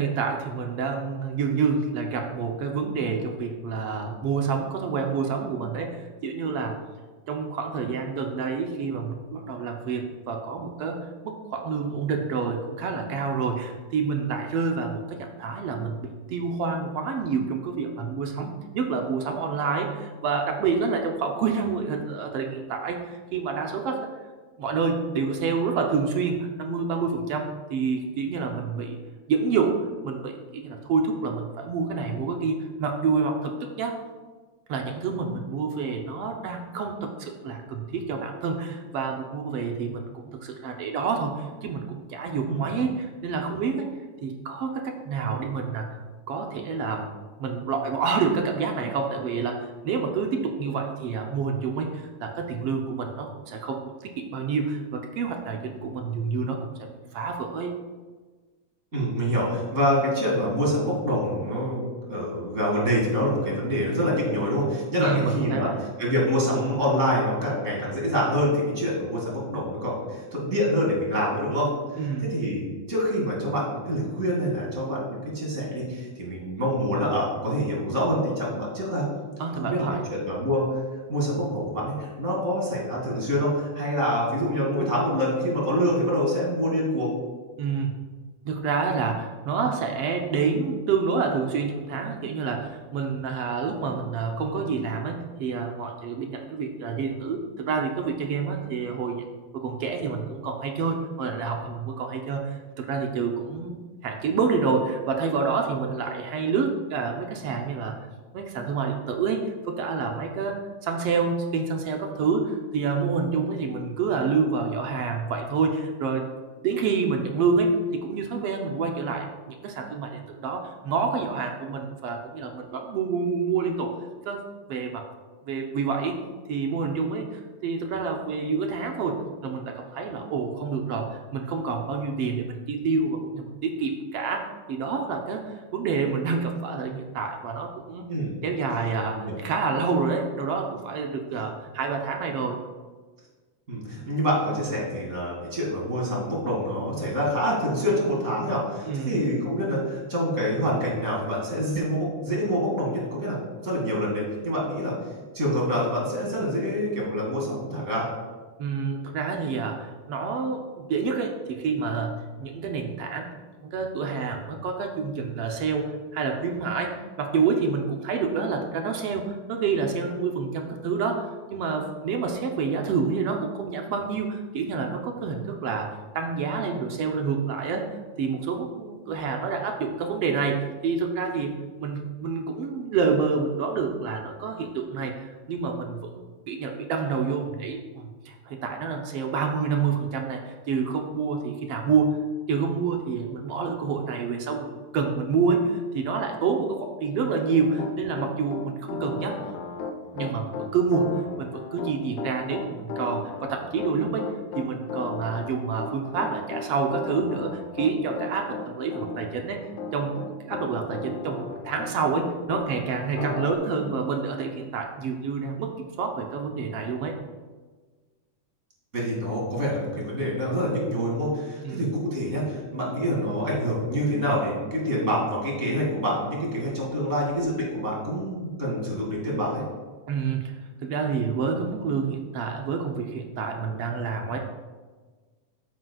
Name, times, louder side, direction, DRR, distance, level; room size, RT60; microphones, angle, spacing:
voice 1, 0.0-6.8 7.3-24.1 24.6-29.0 29.3-34.0 34.7-43.9 44.2-46.0 46.3-47.1 47.4-57.7 65.0-65.8 72.0-72.3 79.4-80.0 87.6-88.0 88.4-99.2 99.5-107.9 108.3-116.3 116.6-123.9 124.2-124.4 124.7-125.0 125.5-126.2 126.5-138.1 138.4-142.6 148.8-149.1 158.6-163.3 163.6-177.9 178.2-192.2 192.5-199.4 200.1-204.3 204.5-209.6 209.9-210.2 210.4-215.7 216.0-217.2 221.6-221.9 230.1-234.4, right 5 dB, 70° right, 3 dB, 1.5 m, -28 dB
voice 2, 58.9-65.7 66.0-71.7 72.2-79.1 79.5-80.7 81.1-87.1 138.1-138.3 139.2-139.4 143.7-154.9 155.3-158.1 218.9-229.6, equal, 25° right, -3 dB, 2.5 m, -26 dB
Piano, 197.5-212.7 213.2-213.6, left 4 dB, 90° left, 2.1 m, -35 dB
13.5 x 7.6 x 2.3 m, 1.4 s
omnidirectional pair, 3.4 m